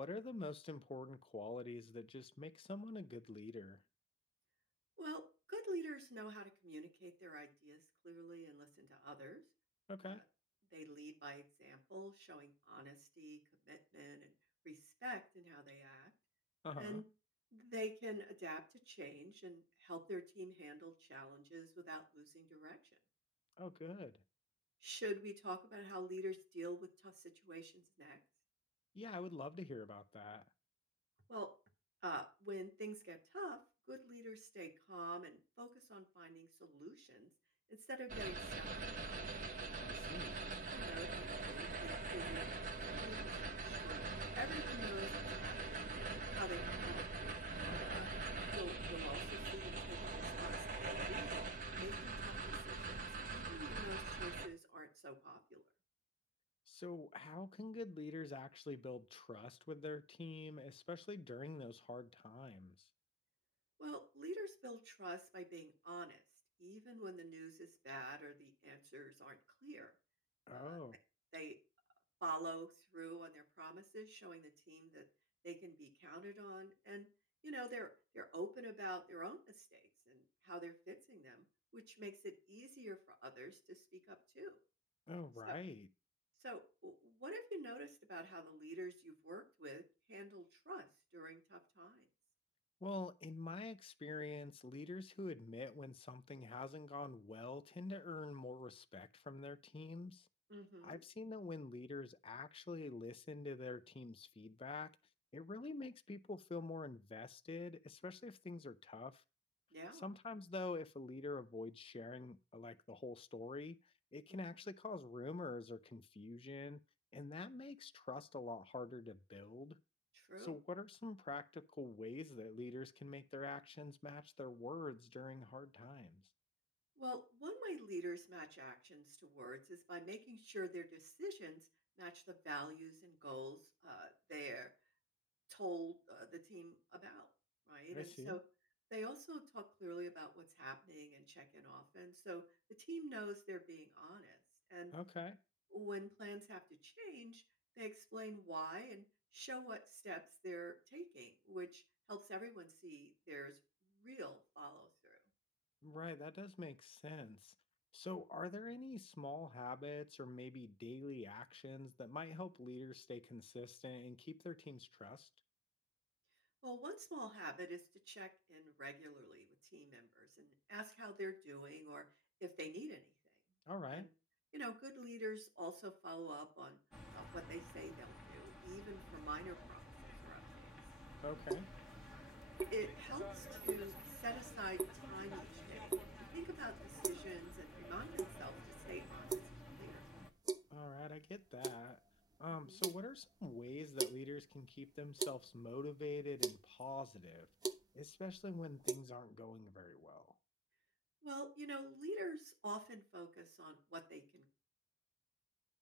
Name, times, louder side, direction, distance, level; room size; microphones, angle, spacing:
voice 1, 0.0-3.8 9.9-10.2 16.6-17.0 23.6-24.1 28.9-30.4 39.8-40.4 47.6-48.1 56.7-62.9 70.5-71.0 85.1-85.9 92.8-100.3 100.8-104.9 105.3-109.2 109.9-113.8 114.1-116.8 117.1-119.8 120.4-126.2 137.9-138.4 144.9-145.4 155.8-157.5 157.9-165.3 173.7-174.1 181.2-181.7 190.7-192.0 192.4-197.5 197.9-200.3, left 3 dB, 30° left, 0.5 m, -48 dB
voice 2, 5.5-9.4 10.0-10.2 10.7-13.4 13.7-14.3 14.6-16.1 16.8-17.0 17.5-22.8 24.8-28.2 31.3-31.5 32.0-33.6 33.9-37.3 37.7-39.1 39.8-40.1 40.7-44.0 44.4-46.1 46.4-47.0 47.8-48.1 48.5-51.4 51.7-52.3 52.7-55.6 63.8-66.2 66.6-69.9 70.5-70.8 71.3-71.6 72.2-75.0 75.4-77.1 77.4-77.9 78.1-81.4 81.7-84.6 85.5-85.6 86.4-89.8 90.1-92.1 100.5-101.0 109.7-110.0 114.3-114.4 120.1-120.6 127.0-131.6 132.0-134.7 135.5-137.3 137.7-138.4 138.9-142.4 142.9-144.4 144.7-144.9 145.7-147.4 147.8-149.0 149.3-151.8 152.1-153.5 154.0-155.2 166.6-169.5 169.7-172.0 172.4-173.1 173.9-174.1 174.5-176.8 177.1-180.7 182.7-185.9 186.3-188.6 188.9-190.0 192.6-192.8 201.2-204.5, right 1 dB, 65° right, 1.9 m, -49 dB
sound 1, 38.1-54.5, right 3 dB, 45° right, 1.0 m, -43 dB
sound 2, 176.9-190.3, left 1 dB, ahead, 1.3 m, -54 dB
sound 3, 181.4-199.0, right 4 dB, 20° right, 0.5 m, -46 dB
10.5 x 3.6 x 7.2 m
head